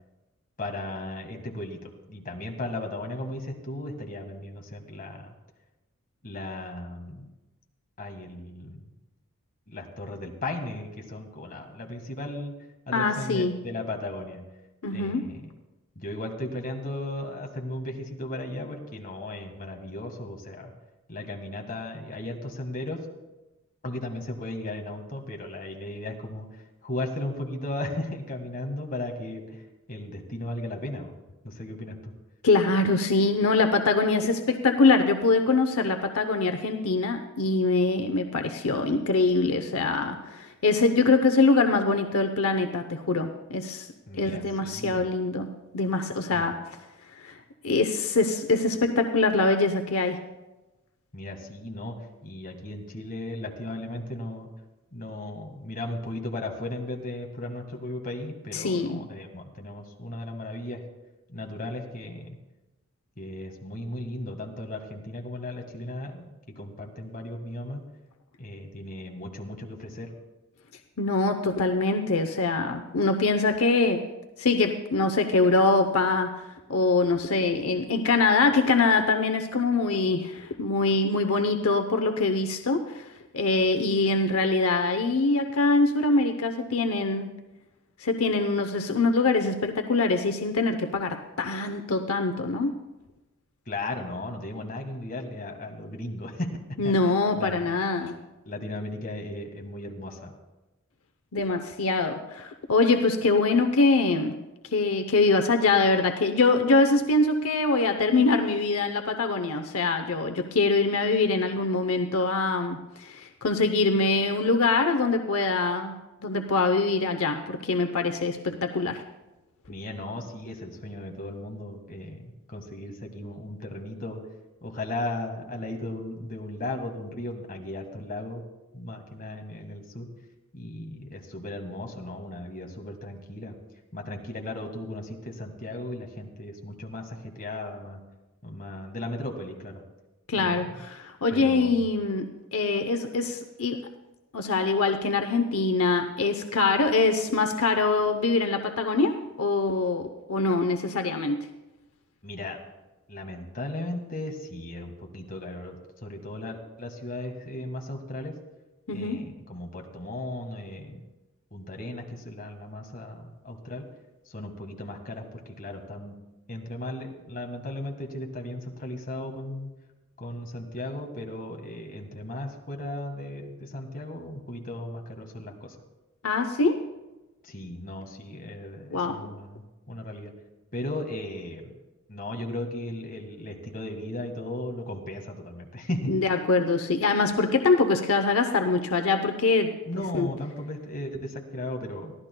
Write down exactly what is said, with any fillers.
para este pueblito. Y también para la Patagonia, como dices tú, estaría aprendiendo a hacer la, la, ay, el, las Torres del Paine, que son como la, la principal Ah, atracción de, sí. de la Patagonia. Ujú. Eh, yo igual estoy planeando hacerme un viajecito para allá porque no, es maravilloso, o sea, la caminata, hay hartos senderos, aunque también se puede llegar en auto, pero la, la idea es como jugársela un poquito caminando para que el destino valga la pena. Po. No sé qué opinas tú. Claro, sí, no, la Patagonia es espectacular. Yo pude conocer la Patagonia Argentina y me, me pareció increíble. O sea, ese yo creo que es el lugar más bonito del planeta, te juro. Es, es Mira, demasiado sí. lindo. Demas- o Mm. sea, es, es, es espectacular la belleza que hay. Mira, sí, ¿no? Y aquí en Chile, lastimablemente, no, no miramos un poquito para afuera en vez de explorar nuestro propio país, pero no, Sí. tenemos, tenemos una de las maravillas naturales que, que es muy, muy lindo, tanto la argentina como la, la chilena, que comparten varios biomas, eh, tiene mucho, mucho que ofrecer. No, totalmente. O sea, uno piensa que sí, que no sé, que Europa o no sé, en, en Canadá, que Canadá también es como muy, muy, muy bonito por lo que he visto. Eh, y en realidad ahí acá en Sudamérica se tienen, se tienen unos, es- unos lugares espectaculares y sin tener que pagar tanto, tanto, ¿no? Claro, no, no tenemos nada que envidiarle a, a los gringos. No, para La, nada. Latinoamérica es, es muy hermosa. Demasiado. Oye, pues qué bueno que, que, que vivas allá, de verdad que yo, yo a veces pienso que voy a terminar mi vida en la Patagonia, o sea, yo, yo quiero irme a vivir en algún momento a conseguirme un lugar donde pueda, donde pueda vivir allá, porque me parece espectacular. Mía, no, sí, es el sueño de todo el mundo, eh, conseguirse aquí un, un terrenito, ojalá al ladito de un, de un lago, de un río, aquí hay hartos lagos, más que nada en, en el sur, y es súper hermoso, ¿no? Una vida súper tranquila, más tranquila, claro, tú conociste Santiago y la gente es mucho más ajetreada, más, más de la metrópoli, claro, Claro. eh, Oye, pero y mm, eh, es, es, y- o sea, al igual que en Argentina, ¿es caro? ¿Es más caro vivir en la Patagonia o, o no necesariamente? mira, lamentablemente sí es un poquito caro, sobre todo la- las ciudades eh, más australes, Ujú. eh, como Puerto Montt, eh, Punta Arenas, que es la, la más ah, austral, son un poquito más caras porque, claro, están entre más, le- lamentablemente Chile está bien centralizado con, con Santiago, pero eh, entre más fuera de, de Santiago, un poquito más caros son las cosas. Ah, sí. Sí, no, sí, eh, eso es Wow. una, una realidad. Pero eh, no, yo creo que el, el estilo de vida y todo lo compensa totalmente. De acuerdo, sí. Además, porque tampoco es que vas a gastar mucho allá, porque pues, No, tampoco es, es exagerado, pero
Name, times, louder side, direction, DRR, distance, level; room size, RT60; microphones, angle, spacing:
voice 1, 0.6-5.3 6.2-7.3 8.0-8.9 9.7-12.6 12.9-14.4 14.9-15.5 15.9-20.7 21.1-23.1 23.8-31.1 31.4-32.1 44.1-45.0 46.3-46.5 51.1-52.0 52.2-54.5 54.9-60.8 61.3-62.4 63.2-66.3 66.5-67.8 68.4-70.1 93.6-97.7 98.4-100.4 119.7-124.2 124.6-128.4 128.7-130.1 130.5-133.6 133.9-138.0 138.4-139.8 140.3-140.9 141.3-141.8 152.2-152.6 153.1-158.3 158.9-161.0 161.5-163.8 164.3-166.2 166.5-169.7 170.2-175.7 177.4-180.3 180.7-181.7 182.1-186.1 189.8-192.1, left 1 dB, 40° left, 2 dB, 1.7 m, -36 dB
voice 2, 12.9-13.5 14.8-15.3 32.4-43.9 44.2-46.5 47.2-47.4 47.6-50.2 58.5-59.0 71.0-74.0 74.4-76.3 76.7-83.0 83.3-87.4 88.0-92.8 96.8-98.1 101.3-104.3 104.7-119.0 140.3-143.8 144.3-151.5 158.9-159.2 176.2-176.8 178.9-179.3 186.1-189.7 190.1-190.3, left 3 dB, 80° left, 6 dB, 0.8 m, -24 dB
23.0 x 15.0 x 2.2 m, 1.1 s
head